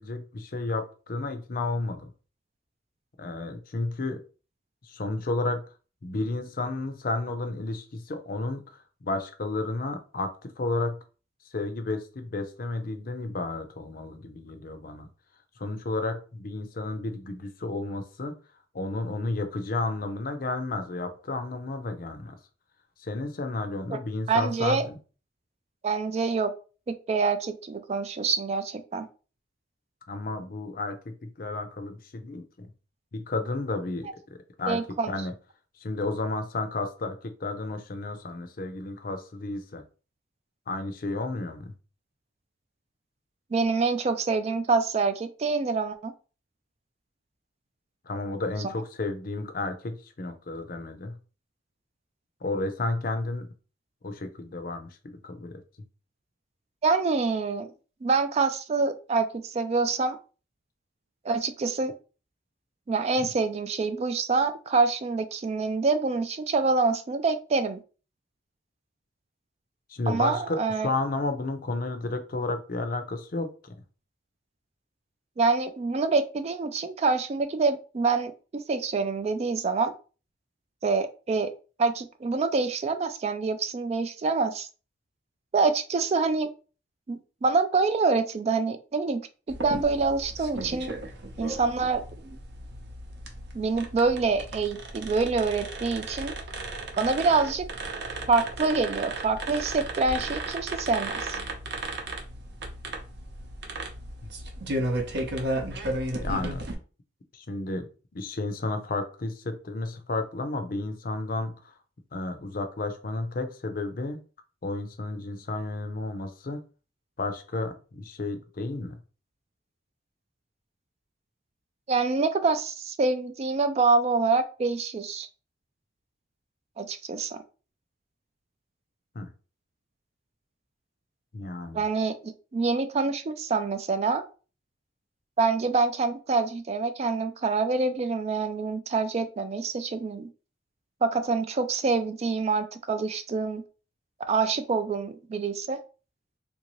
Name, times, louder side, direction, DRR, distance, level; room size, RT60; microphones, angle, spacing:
voice 1, 0.0-2.1 3.2-4.2 4.8-5.6 6.0-11.0 11.5-15.1 15.6-18.3 18.7-22.4 23.0-25.0 30.1-32.7 33.1-34.1 34.6-34.8 35.1-35.3 35.8-39.8 40.7-41.7 48.1-51.2 52.4-53.5 54.0-55.6 69.9-73.8 104.2-104.3 106.2-106.6 107.3-107.9 108.1-111.5 112.1-114.2 114.6-116.6 117.2-119.0 129.1-129.3 131.3-131.8, left 2 dB, 50° left, 8 dB, 0.5 m, -32 dB
voice 2, 24.3-24.8 25.8-26.5 26.9-29.1 34.7-35.1 43.5-46.1 56.8-57.7 58.0-60.2 61.2-61.9 62.9-67.8 70.1-70.9 75.4-79.9 80.8-81.5 81.8-84.7 85.5-86.5 87.1-89.2 89.5-90.9 91.4-92.4 93.5-96.3 97.0-97.7 98.3-101.4 121.9-125.3 126.8-127.4 131.7-134.2 135.4-140.3 141.0-143.6 144.3-145.8, right 4 dB, 35° right, 10 dB, 0.3 m, -26 dB
sound 1, 89.5-106.7, right 2 dB, 60° right, 0.7 m, -35 dB
3.5 x 2.6 x 3.0 m, 0.35 s
head